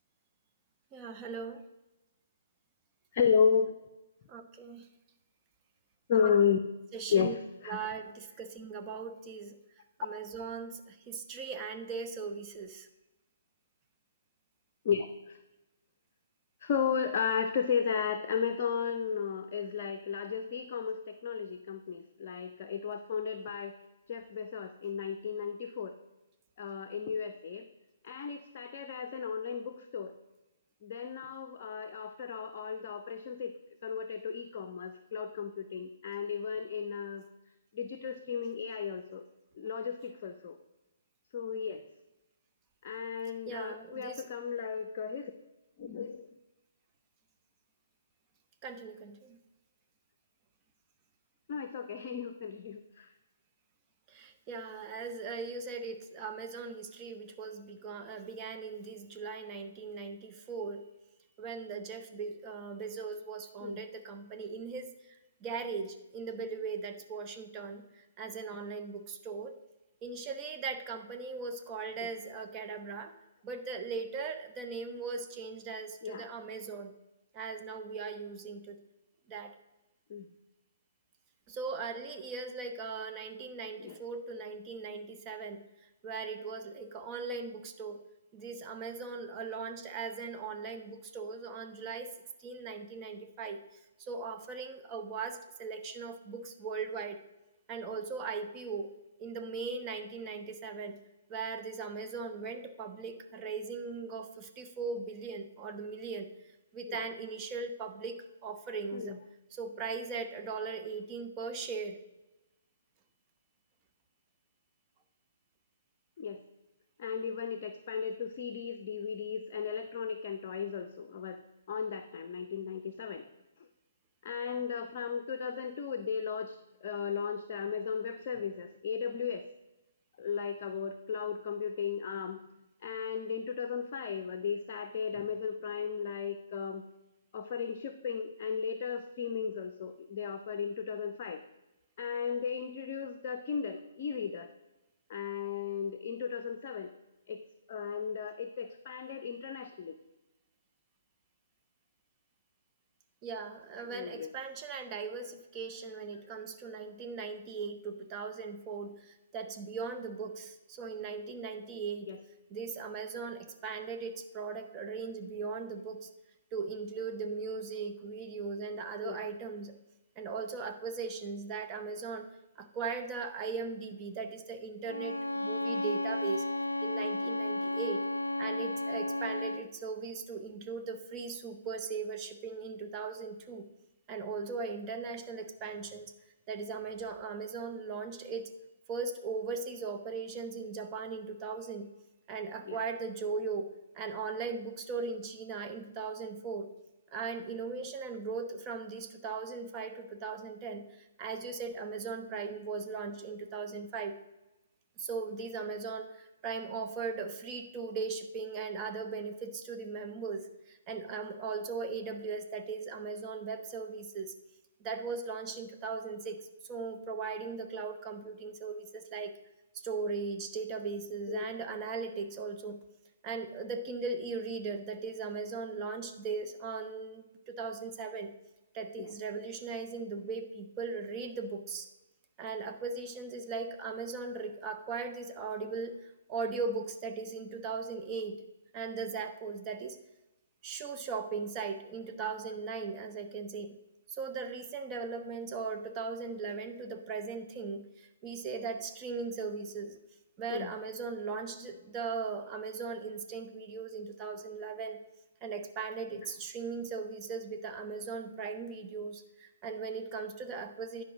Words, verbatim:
Yeah, hello. Hello. Okay. Our Um, session yes. we are discussing about these Amazon's history and their services. Yeah. So I have to say that Amazon uh, is like largest e-commerce technology companies. Like uh, it was founded by Jeff Bezos in nineteen ninety-four uh, in U S A, and it started as an online bookstore. Then now, uh, after all, all the operations, it converted to e-commerce, cloud computing, and even in uh, digital streaming A I also, logistics also. So yes, and uh, Yeah, we have to this come like uh, his continue, continue. no, it's okay. You continue. Yeah, as uh, you said, it's Amazon history, which was begun, uh, began in this July nineteen ninety-four when the Jeff Be- uh, Bezos was Hmm. founded the company in his garage in the Bellevue, that's Washington, as an online bookstore. Initially, that company was called Yeah, as uh, Cadabra, but the, later the name was changed as to yeah. the Amazon, as now we are using to that. Hmm. So early years like uh, Yes. nineteen ninety-four to nineteen ninety-seven, where it was like an online bookstore. This Amazon uh, launched as an online bookstore on July sixteenth, nineteen ninety-five. So offering a vast selection of books worldwide, and also I P O in the May nineteen ninety-seven, where this Amazon went public, raising of fifty-four billion or the million with Yeah. an initial public offerings, Hmm. so price at one dollar eighteen per share. Yes. And even it expanded to C Ds, D V Ds, and electronic and toys also. Our on that time, nineteen ninety-seven. And uh, from two thousand two, they launched uh, launched the Amazon Web Services (A W S), like our cloud computing arm. And in two thousand five, uh, they started Amazon Prime, like um, offering shipping and later streamings also. They offered in two thousand five, and they introduced the Kindle e-reader, and in two thousand seven, ex- and uh, it expanded internationally. Yeah, uh, when So yes. expansion and diversification when it comes to nineteen ninety-eight to two thousand four, that's beyond the books. So in nineteen ninety-eight, Yes. this Amazon expanded its product range beyond the books to include the music, videos, and the other Yeah. items, and also acquisitions that Amazon acquired the I M D B, that is the Internet Movie Database, in nineteen ninety-eight, and it expanded its service to include the free super saver shipping in two thousand two, and also our international expansions, that is amazon, amazon launched its first overseas operations in Japan in two thousand, and Yeah. acquired the Joyo, an online bookstore in China in two thousand four. And innovation and growth from this two thousand five to two thousand ten, as you said, Amazon Prime was launched in two thousand five. So these Amazon Prime offered free two-day shipping and other benefits to the members, and um, also A W S, that is Amazon Web Services, that was launched in two thousand six. So providing the cloud computing services like storage, databases, and analytics also. And the Kindle e-reader, that is Amazon launched this on two thousand seven. That Yeah. is revolutionizing the way people read the books. And acquisitions is like Amazon re- acquired these audible audiobooks, that is in two thousand eight, and the Zappos, that is shoe shopping site, in two thousand nine, as I can say. So the recent developments, or two thousand eleven to the present thing, we say that streaming services, where Hmm. Amazon launched the Amazon Instant Videos in two thousand eleven and expanded its streaming services with the Amazon Prime Videos. And when it comes to the acquisition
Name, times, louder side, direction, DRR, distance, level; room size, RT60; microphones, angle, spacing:
voice 1, 0.9-1.6 4.3-4.9 6.9-7.3 7.7-9.6 10.0-12.9 43.5-44.3 48.6-49.4 54.1-60.8 61.4-69.6 70.0-73.1 73.4-76.9 77.3-78.8 79.3-79.5 81.5-85.6 86.0-88.0 88.3-92.1 92.4-97.2 97.7-98.9 99.2-101.0 101.3-106.3 106.7-109.2 109.5-112.0 153.2-162.1 162.5-166.1 166.5-169.8 170.2-172.3 172.6-176.4 176.8-178.0 178.4-183.7 184.1-186.1 186.5-188.5 188.9-191.9 192.3-193.7 193.9-196.7 197.1-204.2 205.0-210.4 210.7-214.3 214.8-219.3 219.7-222.8 223.2-228.3 228.7-231.9 232.4-238.4 238.7-240.0 240.6-243.8 244.2-250.0 250.4-255.0 255.4-261.0, right 4 dB, 25° right, 6 dB, 1.0 m, -38 dB
voice 2, 3.1-3.8 6.1-6.6 7.1-7.8 14.8-15.4 16.6-23.8 24.1-25.9 26.6-27.7 28.0-30.1 30.8-33.5 33.8-37.2 37.7-39.2 39.6-40.6 41.3-41.8 42.8-45.3 45.8-46.3 51.5-53.1 63.6-63.8 72.0-72.1 76.0-76.3 80.1-80.3 83.8-84.0 106.9-107.1 108.9-109.2 116.2-116.4 117.0-121.4 121.7-123.3 124.2-129.5 130.2-132.4 132.8-136.8 137.3-141.4 142.0-144.5 145.1-146.9 147.3-147.4 147.7-150.0 153.8-154.3 162.0-162.2 169.0-169.2 192.7-192.8 221.3-221.5 229.0-229.1 250.5-250.7, left 7 dB, 40° left, 7 dB, 0.6 m, -34 dB
Bowed string instrument, 174.8-179.7, left 2 dB, 90° left, 0.4 m, -33 dB
10.5 x 5.3 x 6.2 m, 0.99 s
figure-of-eight pair, 125°, 0 cm